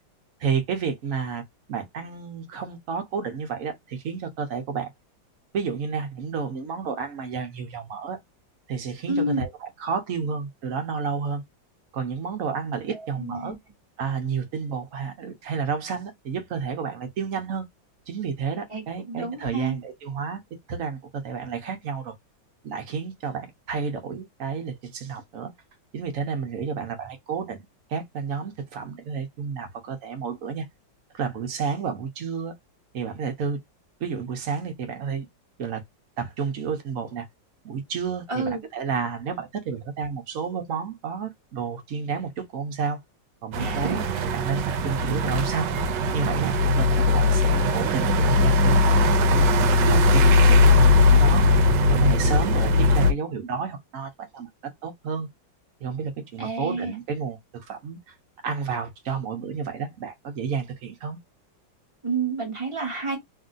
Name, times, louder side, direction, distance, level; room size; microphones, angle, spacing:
voice 1, 0.4-1.4 1.7-4.9 5.5-8.2 8.7-11.4 11.9-13.6 14.0-17.7 18.1-20.4 20.7-22.1 22.6-25.5 25.9-30.7 31.1-32.5 32.9-33.6 34.0-35.3 35.6-35.8 36.2-37.3 37.6-43.0 43.4-44.1 44.3-51.4 51.9-54.5 54.8-55.3 55.8-58.1 58.4-61.2, right 6 dB, 55° right, 1.0 m, -31 dB
voice 2, 9.1-9.4 12.9-13.5 18.7-19.8 38.3-38.6 43.6-44.0 56.4-56.9 62.0-63.2, right 3 dB, 20° right, 1.1 m, -29 dB
sound 1, 43.5-53.1, left 2 dB, 75° right, 1.3 m, -19 dB
3.0 x 2.7 x 2.4 m
omnidirectional pair, 2.0 m